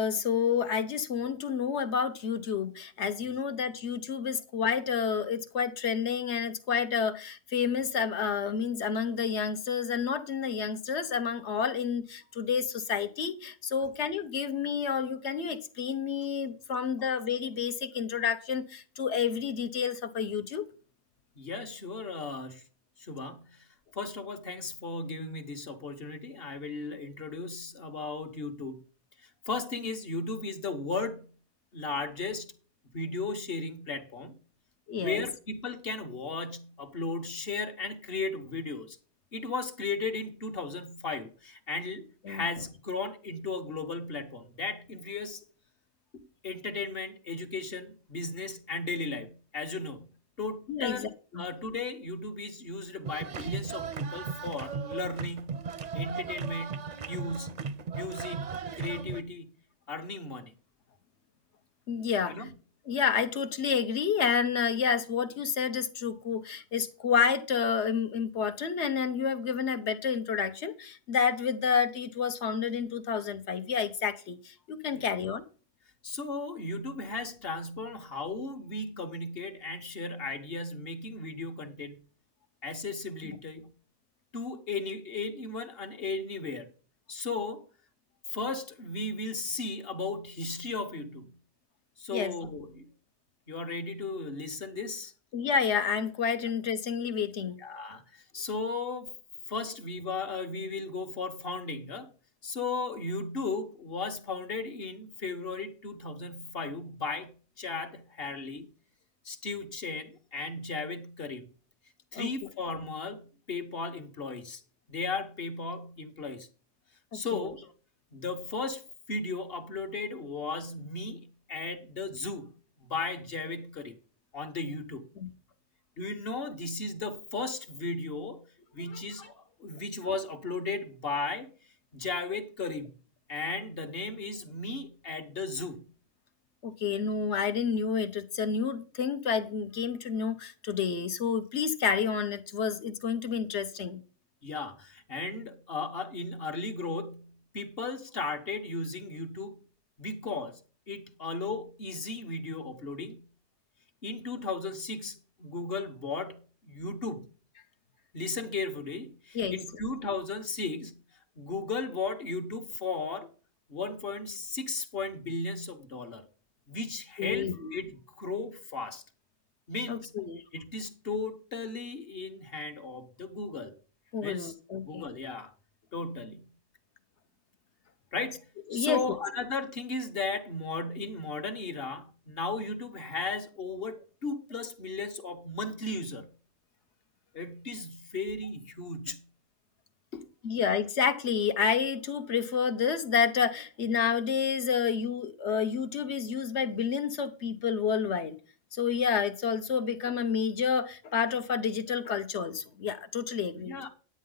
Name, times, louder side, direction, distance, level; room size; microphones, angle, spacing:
voice 1, 0.0-20.7 34.9-35.2 42.2-42.4 50.7-51.4 61.9-62.5 62.9-75.4 83.2-83.4 92.1-92.3 95.3-97.6 112.1-112.3 117.1-117.4 125.2-125.3 136.6-144.0 159.3-159.6 167.2-167.7 169.9-170.4 174.1-175.0 178.7-179.0 190.4-198.4 198.7-203.8, left 7 dB, 75° left, 1.2 m, -29 dB
voice 2, 21.4-22.6 23.0-23.7 23.9-28.8 29.2-31.4 31.7-32.5 32.9-34.4 35.0-39.0 39.3-45.4 46.1-55.5 55.9-57.6 57.9-59.6 59.9-60.5 62.3-62.6 74.9-75.0 76.0-82.0 82.6-83.7 84.3-86.7 87.1-87.6 88.3-91.4 92.0-92.9 93.5-95.1 97.6-99.1 99.5-102.1 102.4-108.7 109.2-111.5 112.1-114.6 114.9-116.5 117.1-117.7 118.1-123.9 124.3-125.1 126.0-131.5 131.9-133.0 133.3-135.9 144.4-149.6 150.0-150.6 150.9-153.3 154.0-157.3 158.1-161.0 161.4-163.3 163.7-166.3 166.7-169.0 169.7-170.2 170.5-173.8 174.2-174.5 174.8-175.5 175.9-176.5 178.1-186.3 187.3-189.3 190.1-190.3 203.5-203.9, left 3 dB, 55° left, 1.3 m, -36 dB
sound 1, 53.0-59.2, right 5 dB, 50° right, 0.5 m, -36 dB
9.8 x 9.3 x 3.8 m
omnidirectional pair, 1.2 m